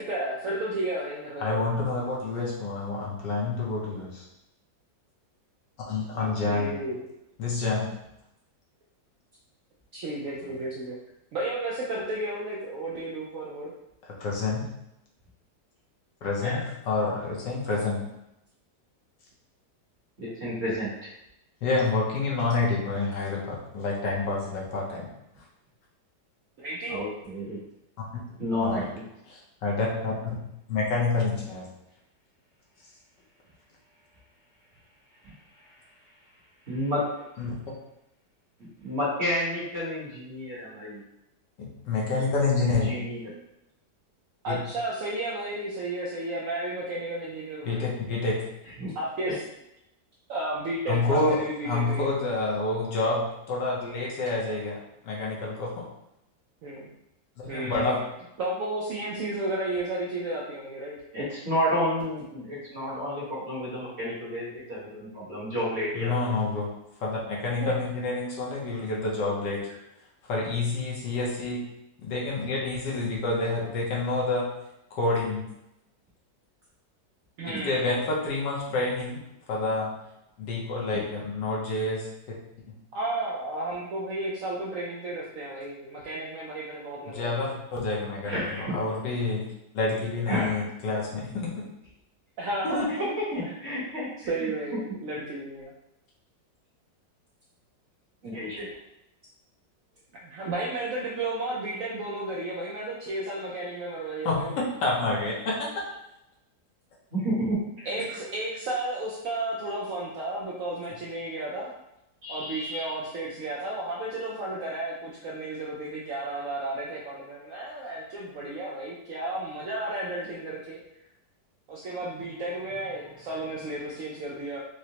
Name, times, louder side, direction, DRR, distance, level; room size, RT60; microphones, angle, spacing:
voice 1, 0.0-1.6 6.1-7.0 9.9-11.0 11.3-13.7 16.4-16.6 26.6-27.0 44.4-47.9 49.0-49.3 50.3-52.3 56.6-56.9 57.5-58.0 58.4-61.0 67.6-67.7 77.4-78.1 82.9-87.5 92.4-93.2 94.3-95.7 100.2-104.6 107.9-111.7 112.3-120.8 121.7-124.6, right 2 dB, 75° right, -3 dB, 0.7 m, -33 dB
voice 2, 1.4-4.3 5.8-6.8 7.4-7.9 14.0-14.6 16.2-18.0 21.6-25.1 28.6-28.8 29.3-30.4 30.7-31.7 37.4-37.6 41.6-42.9 44.5-44.6 47.6-48.4 50.9-51.4 51.6-54.8 55.0-55.9 57.4-58.0 65.9-66.7 67.0-69.6 70.3-71.6 72.0-74.4 74.9-75.4 77.6-79.2 79.5-79.9 80.4-82.1 87.1-89.4 89.7-91.5 92.6-92.9 104.2-105.9, left 3 dB, 75° left, -4 dB, 1.4 m, -28 dB
voice 3, 20.2-21.1 26.9-27.6 28.4-29.0 35.2-35.7 36.7-37.0 38.8-41.0 42.6-43.3 48.8-48.9 49.2-49.4 61.1-66.4 77.5-77.7 80.9-81.0 88.2-88.8 90.3-90.6 92.9-94.5 98.2-98.7 107.1-107.9 112.2-112.9, equal, 40° right, -7 dB, 1.2 m, -31 dB
4.7 x 2.1 x 2.8 m, 0.85 s
omnidirectional pair, 1.9 m